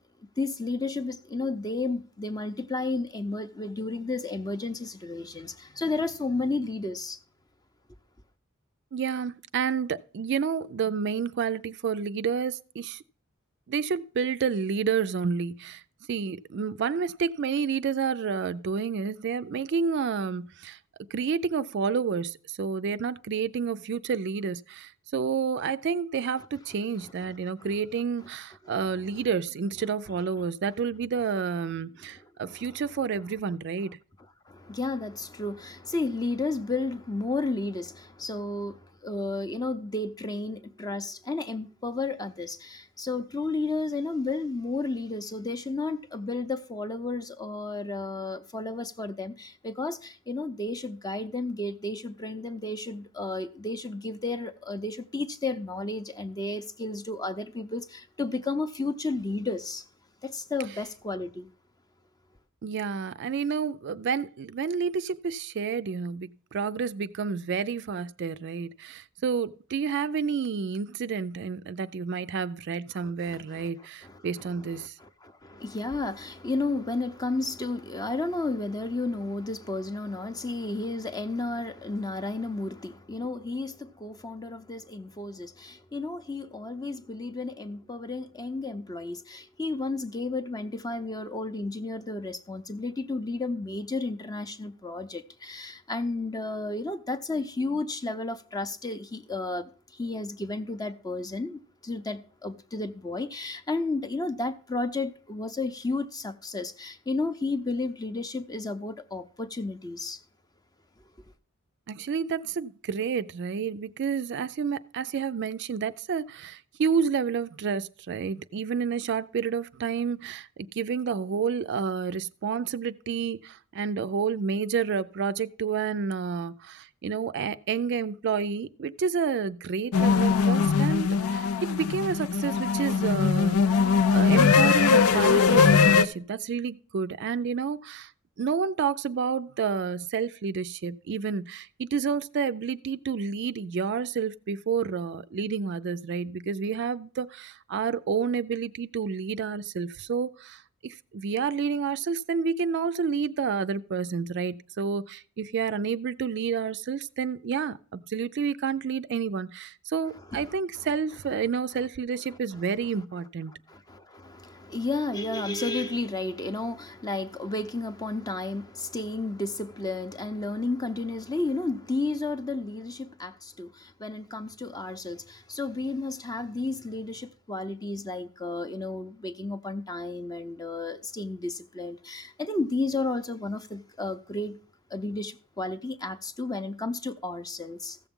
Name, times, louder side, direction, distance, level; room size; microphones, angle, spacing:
voice 1, 0.4-7.2 27.2-27.3 27.6-27.7 28.8-29.2 32.4-32.8 34.5-59.9 60.2-61.5 73.0-73.7 74.0-110.2 160.3-160.6 163.7-184.6 184.9-188.0, left 3 dB, 20° left, 0.6 m, -32 dB
voice 2, 8.9-13.0 13.7-15.8 16.1-20.8 21.1-34.0 62.6-74.9 111.9-120.5 120.7-133.8 134.1-138.1 138.4-163.5, right 6 dB, 55° right, 0.4 m, -29 dB
sound 1, 129.9-136.1, left 5 dB, 85° left, 0.5 m, -21 dB
14.5 x 7.0 x 3.6 m
head